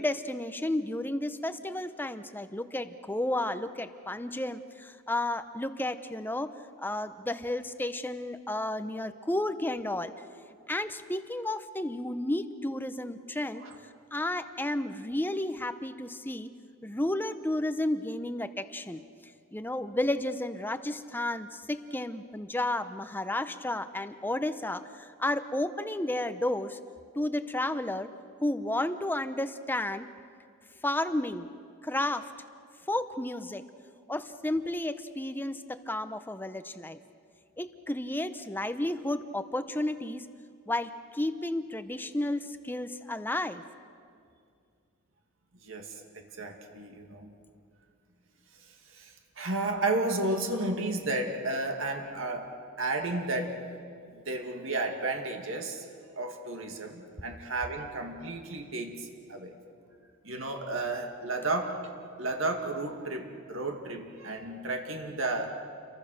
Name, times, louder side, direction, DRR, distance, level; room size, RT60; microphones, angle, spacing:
voice 1, 0.0-6.5 6.8-10.2 10.7-13.6 14.1-16.5 16.8-19.0 19.5-26.8 27.2-28.1 28.4-30.1 30.8-31.5 31.8-32.3 32.9-33.6 34.1-37.0 37.6-40.3 40.7-43.6 60.6-60.8, left 1 dB, 10° left, 11 dB, 0.8 m, -32 dB
voice 2, 45.6-47.3 48.9-52.5 52.8-53.6 54.1-55.9 56.2-59.5 60.2-61.8 62.2-65.6, right 2 dB, 65° right, 3 dB, 2.4 m, -33 dB
29.5 x 23.0 x 6.6 m, 2.3 s
head